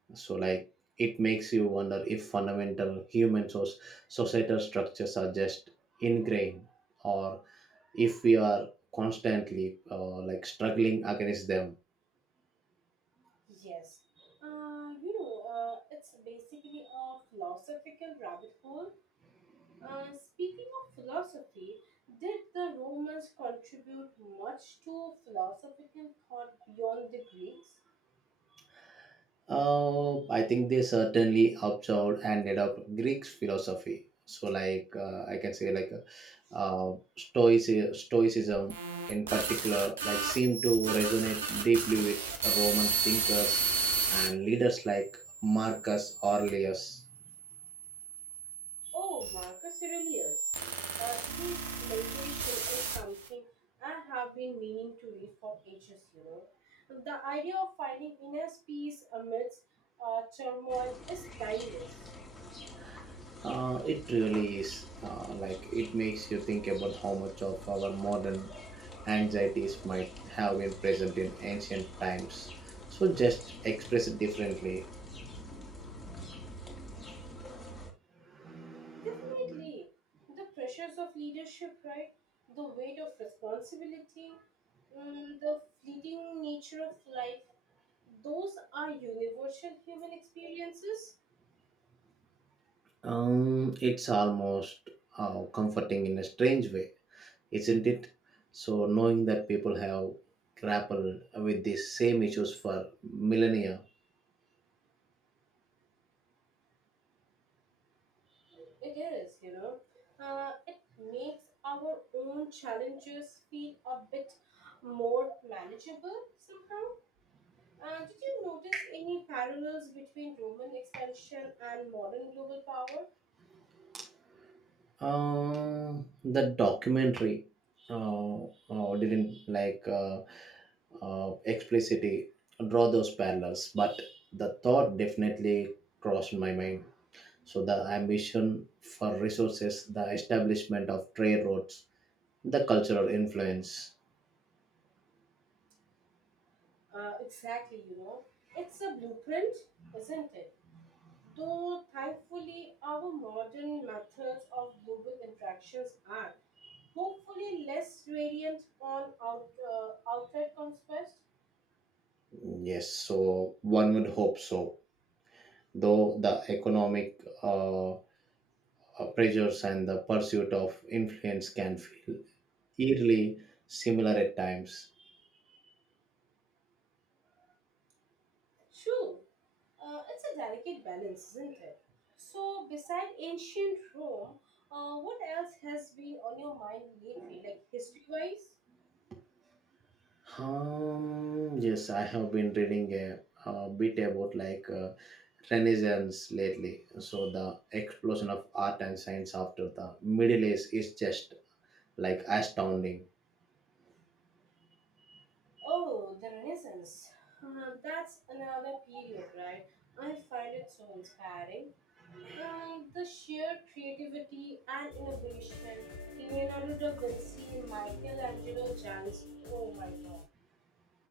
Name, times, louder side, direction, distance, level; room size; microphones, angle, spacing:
voice 1, 0.1-0.6 1.0-5.6 6.0-6.6 7.0-7.6 7.9-11.7 28.7-29.1 29.5-34.0 34.3-38.8 39.1-45.1 45.4-47.0 62.8-63.1 63.4-74.8 78.3-79.2 87.2-87.3 93.0-94.7 95.1-98.1 98.5-100.1 100.6-103.8 108.6-108.7 118.7-118.9 123.9-124.1 125.0-127.4 127.8-130.6 131.0-132.2 132.6-135.7 136.0-136.9 137.1-141.8 142.4-143.9 162.4-164.7 165.3-165.4 165.7-168.0 168.9-172.2 172.8-173.4 173.7-174.8 179.8-179.9 187.2-187.4 189.1-189.2 190.3-201.2 202.0-203.0 205.1-205.2 205.6-205.7 212.1-212.5, right 4 dB, 35° right, 1.4 m, -31 dB
voice 2, 13.5-14.0 14.4-18.9 19.8-21.8 22.1-27.8 36.5-36.6 48.9-50.5 51.0-53.4 53.8-59.6 60.0-62.1 79.0-79.9 80.3-82.1 82.5-84.4 84.9-87.4 88.1-91.1 108.8-109.8 110.2-110.6 111.0-111.3 111.6-114.2 114.5-116.2 116.5-117.0 117.8-123.1 146.9-148.2 148.5-149.6 149.9-150.5 151.2-156.3 156.9-161.1 178.7-179.2 179.8-181.7 182.2-184.3 184.7-188.4 205.6-209.6 210.0-211.7 212.3-215.9 216.2-220.2, right 4 dB, 70° right, 2.9 m, -40 dB
sound 1, 38.5-44.3 44.9-46.5 47.3-53.3, right 5 dB, 85° right, 1.2 m, -34 dB
sound 2, 60.7-77.9, left 1 dB, 25° left, 2.6 m, -47 dB
sound 3, 214.9-220.2, left 2 dB, 75° left, 4.8 m, -45 dB
12.0 x 4.1 x 2.4 m
hypercardioid pair, 75°, 0 cm